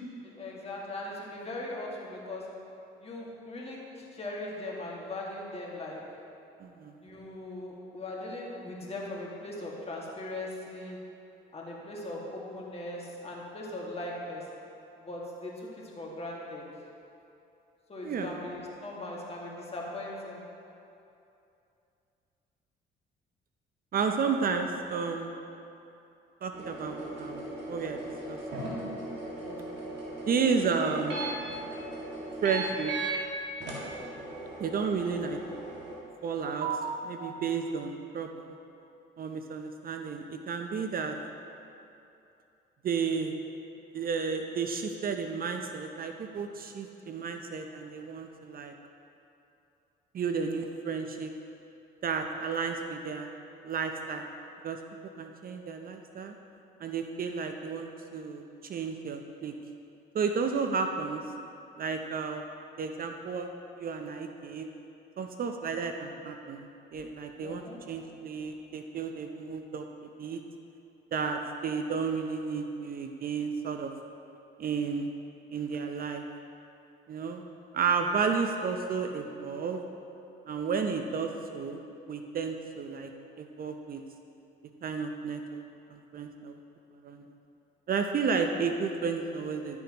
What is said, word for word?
Exactly, and it will be very hurtful because you really cherish them and value them. Like you, you are dealing with them from a place of transparency and a place of openness and a place of likeness, but they took it for granted. So it Yeah. can be somehow it can be disappointing. And sometimes, um, talking about um, what we are discussing, these um, friendship, they don't really like fall out, maybe based on problem or misunderstanding. It can be that they they, they shifted in mindset, like people shift in mindset and they want to like build a new friendship that aligns with their lifestyle because people can change their lifestyle and they feel like they want to change your clique. So it also happens like uh, the example you and I gave. Some stuff like that can happen. They, like they want to change clique, they feel they've moved up a bit, that they don't really need you again, sort of in in their life. You know, our values also evolve, and when it does so, we tend to like evolve with the kind of network and friends that we keep around. But I feel like a good friend is always a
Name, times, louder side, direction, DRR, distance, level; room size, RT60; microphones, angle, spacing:
voice 1, 0.3-2.4 3.0-6.0 7.0-11.0 11.5-14.4 15.0-15.5 16.0-16.6 17.9-20.4 29.4-29.7 67.4-67.8, left 2 dB, 30° left, -3 dB, 1.8 m, -39 dB
voice 2, 6.6-6.9 18.0-18.4 23.9-25.3 26.4-28.0 28.3-28.6 30.3-31.2 32.4-32.9 34.6-35.4 36.2-38.4 39.2-41.2 42.8-43.3 43.9-48.7 50.1-51.3 52.0-53.3 53.6-54.3 54.6-54.8 55.2-56.3 56.8-59.5 60.1-61.2 61.8-62.4 62.8-63.5 63.8-64.7 65.2-69.8 70.2-70.4 71.1-73.9 74.6-75.1 75.5-76.2 77.1-77.4 77.7-79.8 80.5-81.8 82.1-83.1 83.4-84.0 84.8-85.6 85.9-86.6 87.0-87.2 87.9-89.8, right 5 dB, 50° right, 5 dB, 0.6 m, -32 dB
sound 1, 26.5-33.1 33.6-35.9, right 2 dB, 65° right, 2.0 m, -38 dB
11.0 x 7.0 x 3.0 m, 2.7 s
supercardioid pair, 80°, 20 cm